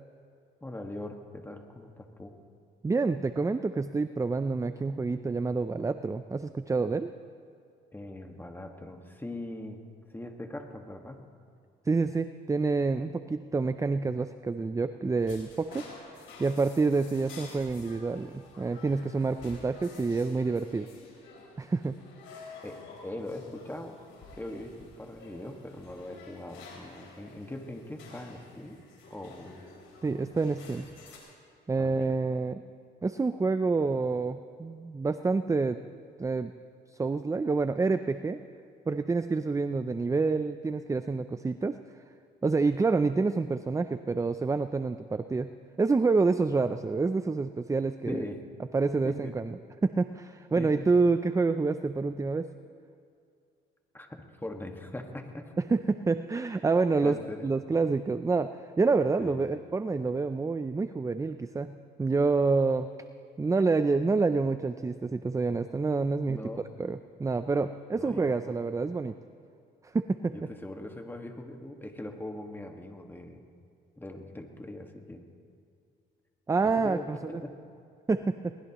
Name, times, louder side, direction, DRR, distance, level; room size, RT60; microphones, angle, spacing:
voice 1, 0.6-2.3 7.9-9.8 10.1-11.2 22.6-24.0 24.4-28.8 29.1-29.6 31.8-32.0 48.1-48.4 49.0-49.3 50.6-50.7 53.9-55.5 57.0-57.5 59.2-59.4 66.3-66.7 68.0-68.3 70.3-73.5 74.0-75.2 76.6-77.5, left 1 dB, 10° left, 3 dB, 1.8 m, -41 dB
voice 2, 2.8-7.1 11.9-15.9 16.4-20.9 21.6-22.0 30.0-30.9 31.7-32.6 33.0-35.8 36.2-36.5 37.0-38.4 38.9-41.8 42.4-45.5 45.8-48.2 48.7-52.5 55.6-57.2 57.4-62.9 63.4-66.4 66.8-69.2 69.8-70.5 76.5-77.4 78.1-78.6, right 4 dB, 15° right, 11 dB, 0.4 m, -28 dB
sound 1, 15.2-31.2, left 3 dB, 85° left, 4.3 m, -50 dB
22.5 x 19.5 x 3.1 m, 2.4 s
cardioid pair, 90°, 20 cm